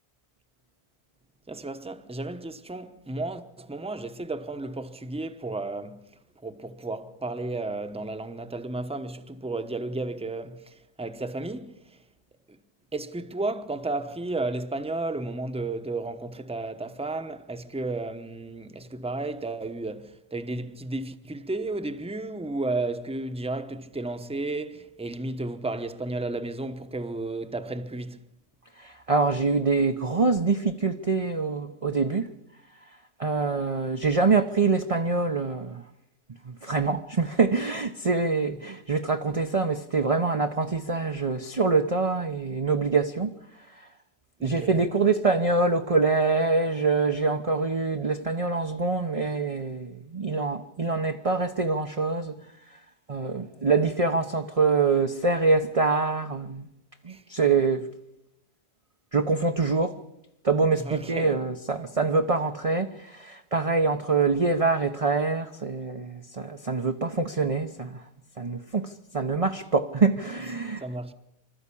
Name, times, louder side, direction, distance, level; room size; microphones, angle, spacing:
voice 1, 1.5-6.0 6.4-12.0 12.9-28.2 44.4-44.8 57.1-57.2 60.8-61.3 70.8-71.1, right 2 dB, 5° right, 0.7 m, -33 dB
voice 2, 28.8-32.3 33.2-35.8 36.5-43.3 43.7-43.9 44.4-52.3 53.1-56.7 57.0-57.9 59.1-60.0 60.4-68.0 68.4-70.8, right 4 dB, 35° right, 0.5 m, -25 dB
25.5 x 13.0 x 8.5 m
omnidirectional pair, 1.7 m